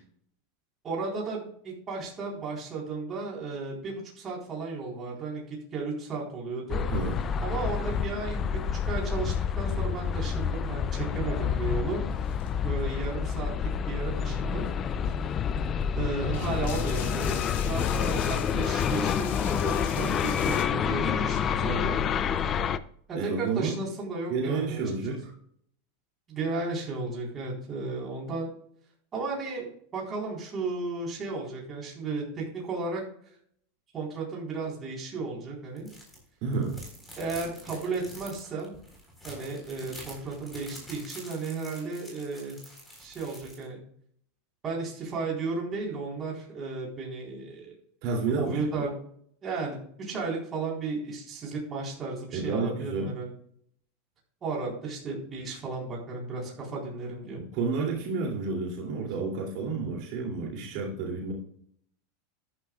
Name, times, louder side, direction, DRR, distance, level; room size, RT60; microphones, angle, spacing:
voice 1, 0.8-6.9 7.4-12.3 12.6-14.7 15.0-15.1 15.9-17.4 17.7-22.0 23.1-24.8 25.1-25.2 26.3-28.5 29.1-33.0 33.9-35.9 37.2-38.7 39.2-42.6 43.0-43.8 44.6-47.8 48.4-48.9 49.4-53.3 54.4-57.4, right 3 dB, 20° right, -3 dB, 4.1 m, -34 dB
sound 1, 6.7-22.8, left 7 dB, 25° left, 0.4 m, -28 dB
voice 2, 6.9-7.2 23.1-23.8 24.3-25.3 36.4-36.8 48.0-48.6 52.3-53.1 57.4-61.3, right 4 dB, 50° right, -2 dB, 2.8 m, -30 dB
sound 2, 12.1-13.4 14.0-14.1 14.4-20.6, left 8 dB, 70° left, 2.0 m, -41 dB
sound 3, 35.8-36.2 36.5-43.6, equal, 5° left, 4.2 m, -47 dB
13.5 x 10.0 x 2.4 m, 0.64 s
supercardioid pair, 165°, 0 cm